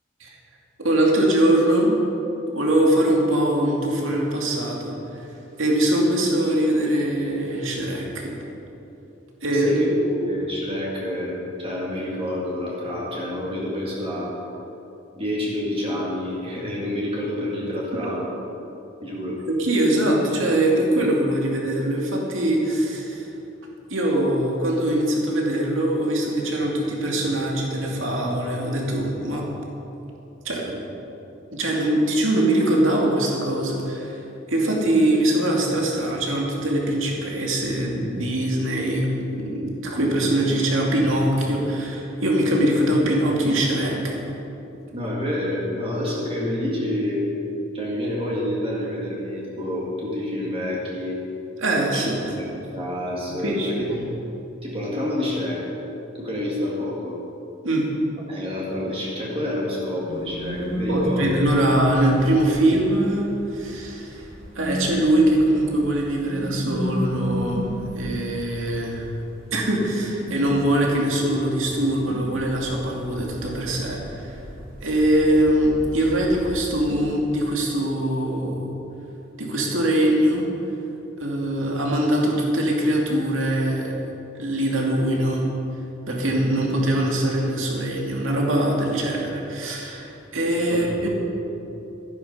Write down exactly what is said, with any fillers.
Oh, l'altro giorno volevo fare un po' un tuffo nel passato e mi sono messo a rivedere Shrek. Sai E che eh, Shrek, eh, cioè non mi ricordo la trama, cioè non lo vedo penso da dieci dodici anni e non mi ricordo per niente la trama, ti giuro. anch'io, esatto, cioè per quello volevo rivederlo. Infatti io quando ho iniziato a vederlo ho visto che c'erano tutti i personaggi delle favole, ho detto, ma cioè, cioè non, ti giuro, non mi ricordavo questa cosa. E infatti mi sembrava stra strano, c'erano tutte le principesse Disney, mh, quei personaggi, c'era Pinocchio. Io mica mi ricordavo Pinocchio in Shrek. No, è vero, no, adesso che me li dici, cioè mi viene voglia di andare a rivedermi tipo tutti i film vecchi, Eh, sì, Cars, capisci? poi tipo la trama di Shrek, tu che l'hai vista da poco, Mm. eh, la trama di Shrek, cioè qual era lo scopo di Shrek, non mi Oh, dipende. ricordo. Allora, nel primo film eh, c'è lui che comunque vuole vivere da solo e... e non vuole che nessuno lo disturbano, vuole la sua palude tutta per sé. E mm, il re di questo, di questo, di questo regno eh, ha mandato tutte le creature lì da lui, no? Perché non potevano stare nel suo regno, una roba del genere. E,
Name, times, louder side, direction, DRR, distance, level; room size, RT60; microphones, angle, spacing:
voice 1, 0.8-1.9 2.5-4.9 5.6-8.3 9.4-9.8 19.5-23.2 23.9-29.4 30.4-30.8 31.5-34.2 34.5-39.1 39.3-44.2 51.6-52.2 53.4-53.7 57.6-57.9 60.9-63.3 63.5-64.3 64.6-67.6 67.9-69.1 69.5-74.3 74.8-78.8 79.4-80.5 81.2-83.9 84.4-85.4 86.1-91.1, right 1 dB, 70° right, -1 dB, 2.4 m, -22 dB
voice 2, 9.5-9.9 10.3-14.3 15.2-18.3 19.0-19.4 44.9-47.2 47.7-51.2 51.9-52.0 52.3-54.1 54.6-55.7 56.1-57.2 58.3-61.3 90.7-91.1, left 1 dB, 30° right, -5 dB, 2.0 m, -28 dB
sound 1, 60.1-77.0, equal, 45° right, 3.0 m, -33 dB
13.0 x 10.5 x 5.5 m, 2.9 s
head